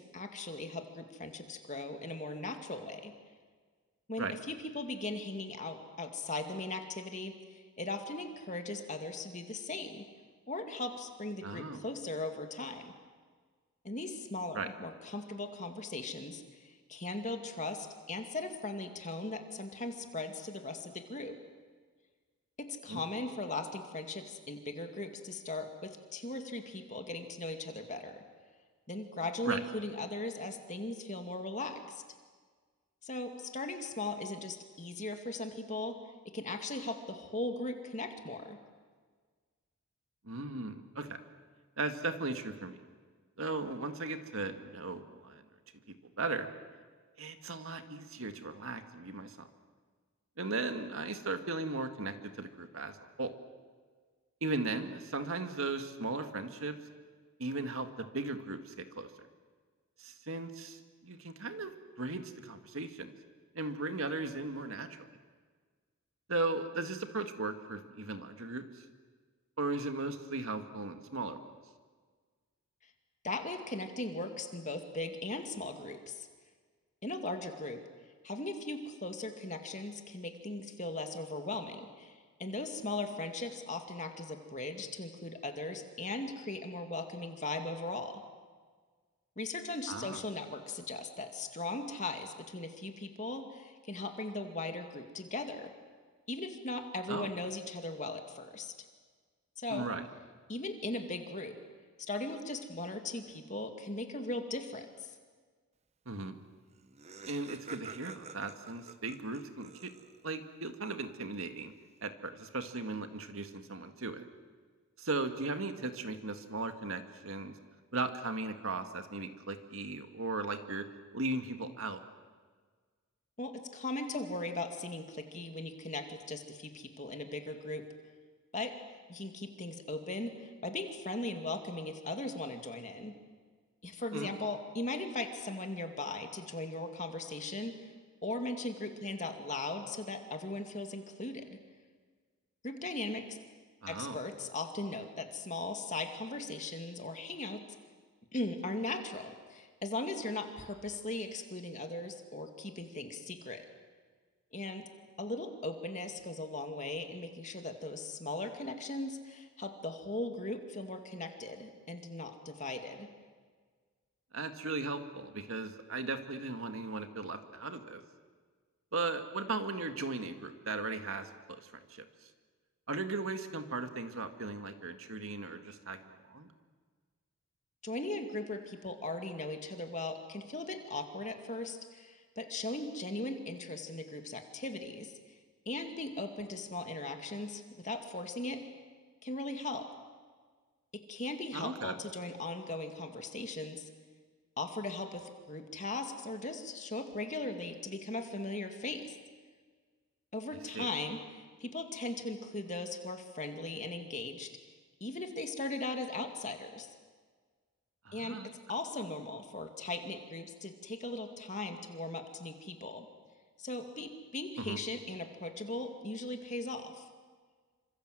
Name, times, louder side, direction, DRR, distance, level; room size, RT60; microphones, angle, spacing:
voice 1, 0.0-3.1 4.1-10.0 10.5-12.9 13.8-21.3 22.6-28.2 28.9-32.0 33.0-36.0 36.3-38.6 73.2-76.3 77.0-77.8 78.2-88.2 89.4-95.7 96.3-98.7 99.6-99.9 100.5-101.6 102.0-105.2 123.4-127.8 128.5-128.7 129.1-133.1 133.8-137.9 138.2-141.6 142.6-143.4 143.9-147.6 148.3-153.6 154.5-154.8 155.2-163.1 177.8-185.1 185.7-188.6 189.2-189.8 191.1-193.9 194.6-199.1 200.3-204.5 205.0-206.9 208.1-208.4 208.7-213.1 213.6-217.1, left 2 dB, 35° left, 6 dB, 2.3 m, -39 dB
voice 2, 11.4-11.8 14.5-14.7 22.9-23.0 29.5-29.6 40.2-41.2 41.8-42.8 43.4-45.4 46.2-46.5 47.2-49.5 50.4-53.3 54.4-56.8 57.4-59.1 60.0-63.1 63.6-65.0 66.3-68.9 69.6-71.5 89.9-90.2 97.1-97.3 99.7-100.0 106.1-106.4 107.2-109.9 110.2-111.7 112.0-114.3 115.0-117.5 117.9-120.9 121.1-122.0 134.1-134.3 143.8-144.2 164.3-168.0 168.9-171.3 171.6-172.3 172.9-176.5 191.5-192.0 200.7-200.9 208.1-208.5 214.6-214.8, right 3 dB, 70° right, 8 dB, 1.9 m, -37 dB
Laughter, 106.4-106.5 106.7-110.4, right 4 dB, 30° right, 1.0 m, -49 dB
28.0 x 26.0 x 7.8 m, 1.5 s
head